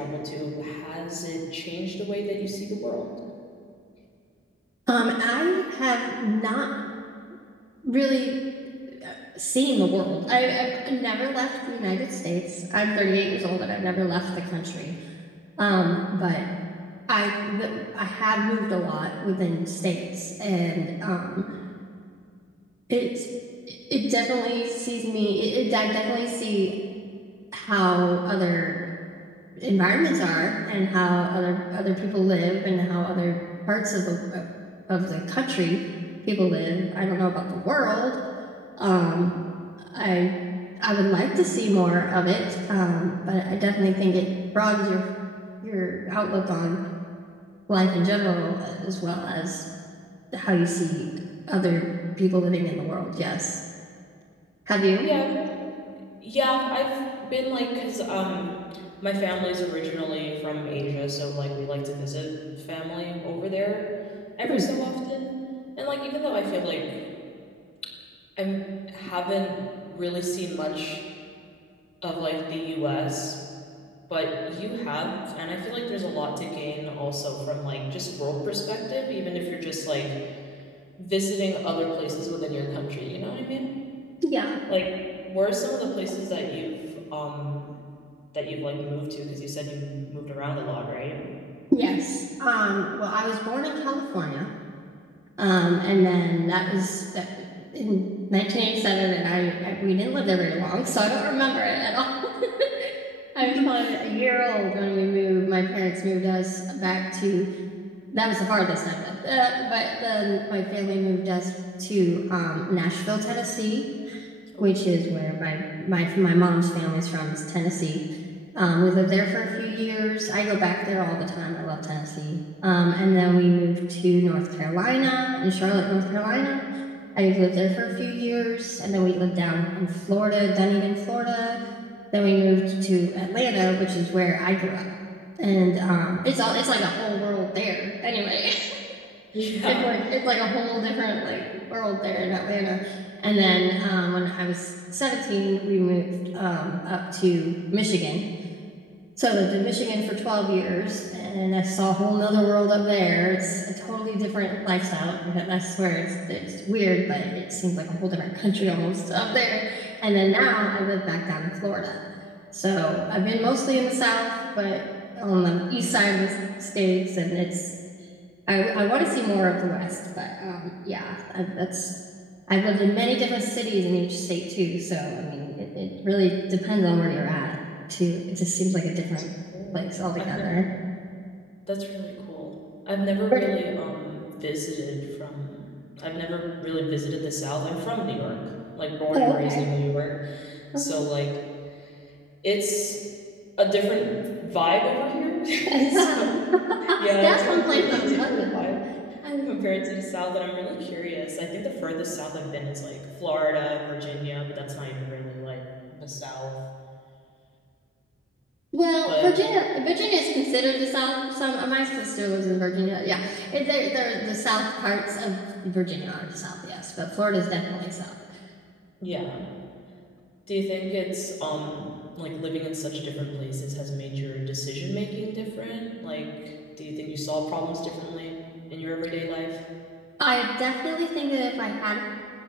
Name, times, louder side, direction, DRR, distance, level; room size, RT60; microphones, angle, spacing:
voice 1, 0.0-3.1 55.0-55.7 56.2-63.9 64.4-65.4 65.8-67.0 68.4-68.7 68.9-69.6 69.9-71.0 72.0-73.4 74.1-80.4 81.0-83.7 84.7-84.8 85.2-86.8 87.1-87.7 88.3-91.3 103.4-103.9 114.5-115.0 139.3-139.9 160.2-160.3 179.5-180.5 181.7-182.6 182.9-185.6 186.0-191.3 191.8-191.9 192.4-193.0 193.6-194.1 194.4-196.3 197.0-198.8 199.1-205.6 205.9-206.6 209.1-209.3 219.0-219.5 220.5-221.9 222.1-228.4 228.7-229.6, equal, 35° left, 0 dB, 4.5 m, -29 dB
voice 2, 4.9-6.8 7.8-8.4 9.0-15.1 15.6-16.4 17.1-21.6 22.9-23.3 23.7-26.7 27.5-28.9 29.6-33.4 33.7-34.4 34.9-35.8 36.3-38.2 38.8-39.4 39.9-40.3 40.8-45.1 45.6-46.8 47.7-49.6 50.3-51.1 51.5-51.9 52.2-53.6 54.7-55.1 64.5-64.6 84.2-84.6 91.7-94.5 95.4-97.5 97.7-98.0 98.3-102.1 102.4-103.0 103.3-107.6 108.1-111.5 111.8-114.3 114.6-118.0 118.5-126.8 127.2-131.6 132.1-134.8 135.4-138.8 139.7-148.2 149.2-162.0 162.5-164.8 165.2-166.3 166.6-167.5 168.5-171.9 172.5-177.6 177.9-179.3 179.7-180.7 183.3-183.5 189.1-189.7 190.7-190.8 195.7-196.2 196.7-198.6 199.2-199.5 208.7-218.4 230.2-232.0, right 1 dB, 15° right, -3 dB, 1.6 m, -24 dB
20.5 x 18.5 x 8.0 m, 2.3 s
head